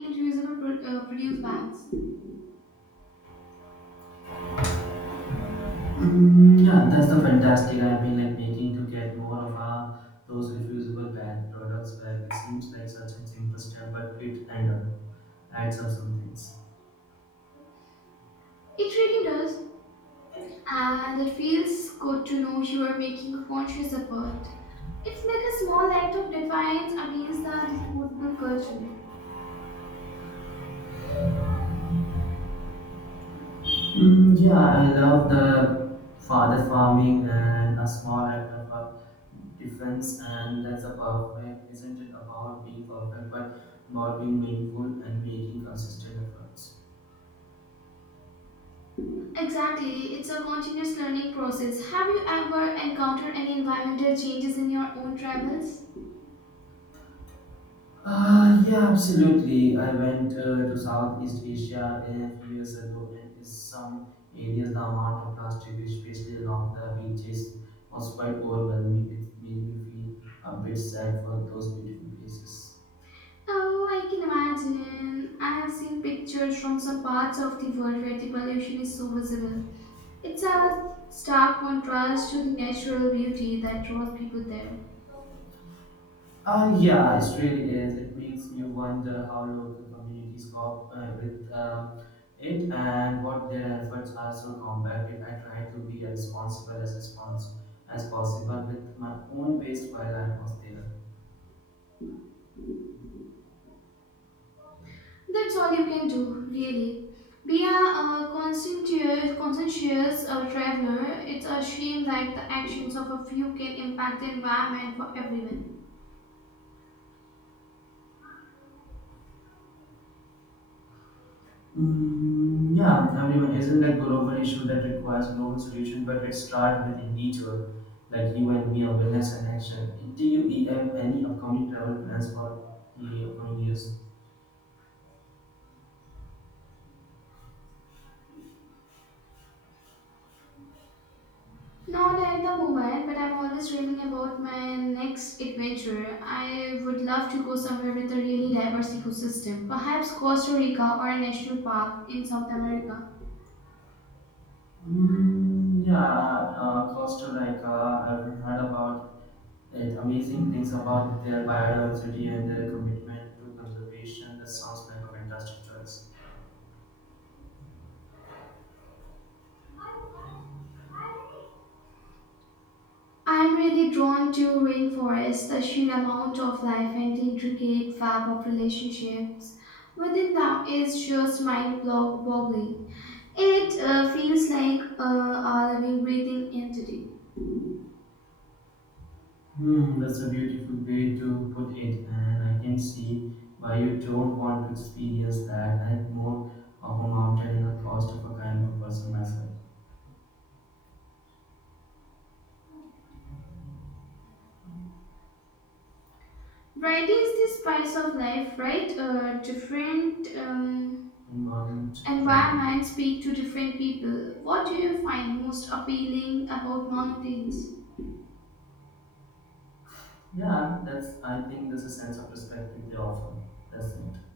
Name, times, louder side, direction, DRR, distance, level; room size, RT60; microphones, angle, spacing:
voice 1, 0.0-1.6 1.9-2.4 18.8-19.5 20.6-24.3 25.2-28.9 49.0-56.1 73.1-79.6 80.4-80.7 81.1-84.8 102.0-102.1 102.6-102.8 103.1-103.3 104.8-105.0 105.3-107.0 107.4-115.7 141.9-153.0 173.3-187.0 187.4-187.7 206.8-211.0 212.0-217.7 218.0-218.1, equal, 50° left, -7 dB, 0.7 m, -27 dB
voice 2, 4.2-9.8 10.3-13.0 13.3-14.7 15.5-16.1 20.3-20.4 24.2-24.9 27.2-27.9 28.2-35.8 36.2-38.8 39.6-41.5 41.8-43.4 43.9-46.2 58.0-63.2 63.6-64.0 64.3-67.4 67.9-69.0 69.4-70.1 70.4-72.6 82.1-82.3 85.1-85.2 86.4-89.6 89.9-90.2 90.5-91.8 92.4-97.4 97.9-100.7 118.2-118.3 121.7-127.6 128.1-132.5 133.0-133.7 154.8-158.9 159.7-165.4 165.7-165.8 168.3-168.4 169.8-170.4 170.9-171.4 189.5-193.1 193.6-194.6 194.9-196.3 196.8-199.4 202.7-202.8 204.6-204.8 211.3-211.9 212.2-212.4 220.3-222.1 222.5-223.3 223.7-224.0, right 1 dB, 70° left, -3 dB, 1.2 m, -26 dB
2.8 x 2.3 x 4.0 m, 0.82 s
head